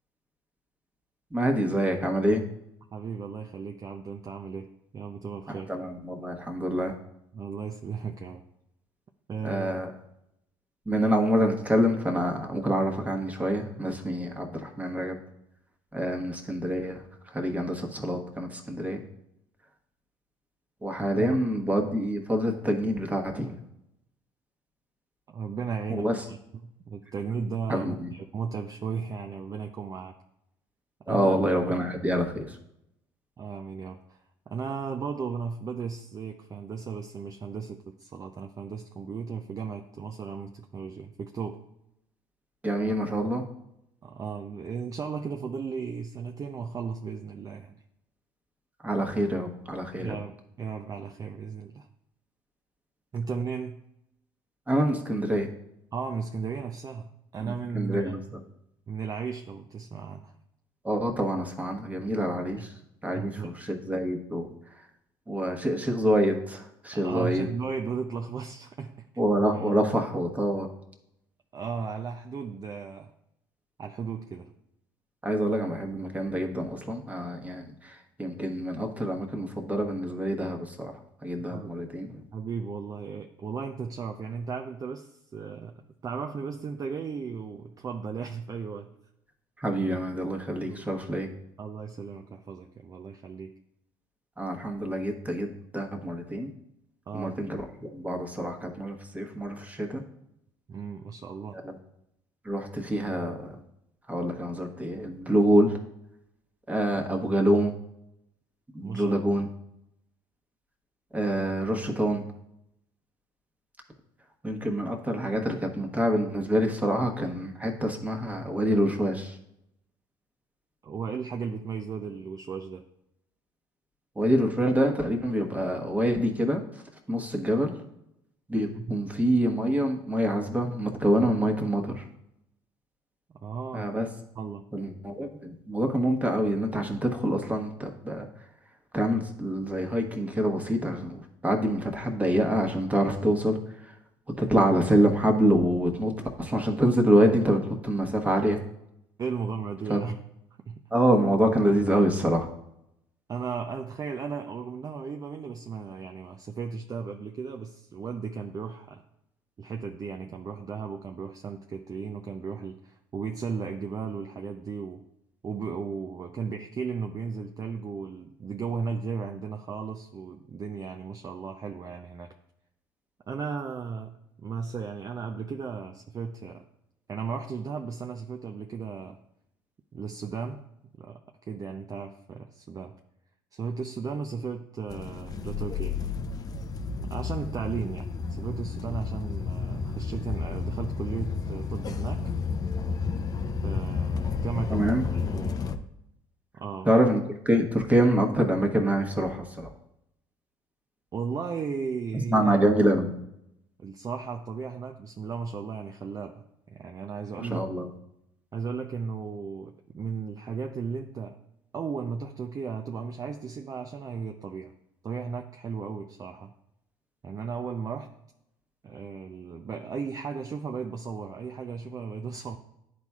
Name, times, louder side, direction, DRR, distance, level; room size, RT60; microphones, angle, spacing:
voice 1, 1.3-2.4 5.7-6.9 9.4-9.9 10.9-15.2 15.9-19.0 20.8-23.6 25.9-26.2 27.7-28.1 31.1-32.6 42.6-43.4 48.8-50.2 54.7-55.5 57.4-58.2 60.8-62.7 63.0-64.5 65.3-67.4 69.2-70.7 75.2-82.2 89.6-91.3 94.4-96.5 97.1-100.0 101.6-101.8 102.4-103.5 104.1-105.8 106.7-107.7 108.7-109.5 111.1-112.2 114.4-119.4 124.2-126.6 127.1-127.7 128.5-132.0 133.7-134.1 134.7-138.3 138.9-143.9 144.4-146.1 146.4-148.6 149.9-150.0 150.9-152.5 194.7-195.0 196.8-199.7 202.3-203.1 207.4-207.9, equal, 15° right, 3 dB, 1.3 m, -26 dB
voice 2, 2.9-5.7 7.3-8.4 9.3-9.7 21.2-21.4 25.3-30.1 31.1-31.3 33.4-41.6 44.0-47.8 50.0-51.9 53.1-53.8 55.9-58.2 58.9-60.3 62.6-62.7 63.1-63.5 66.9-69.1 69.6-69.7 71.5-73.1 73.8-74.5 81.5-81.7 82.3-88.9 90.7-90.9 91.6-93.5 97.1-97.4 100.7-101.6 108.8-109.2 120.8-122.8 128.7-129.0 133.3-134.0 134.4-134.7 149.2-150.2 150.7-150.8 153.3-159.0 159.6-165.0 165.4-172.3 173.3-176.7 177.1-179.2 179.9-180.6 181.0-182.9 183.5-186.0 187.0-192.2 193.6-195.6 196.6-196.9 201.1-202.6 203.8-207.7 208.5-211.4 211.7-214.7 215.0-216.5 217.2-218.1 218.8-222.6, right 5 dB, 35° right, 3 dB, 0.5 m, -35 dB
sound 1, 184.9-195.8, left 5 dB, 35° left, 0.6 m, -31 dB
10.5 x 4.2 x 2.4 m, 0.80 s
hypercardioid pair, 70°, 11 cm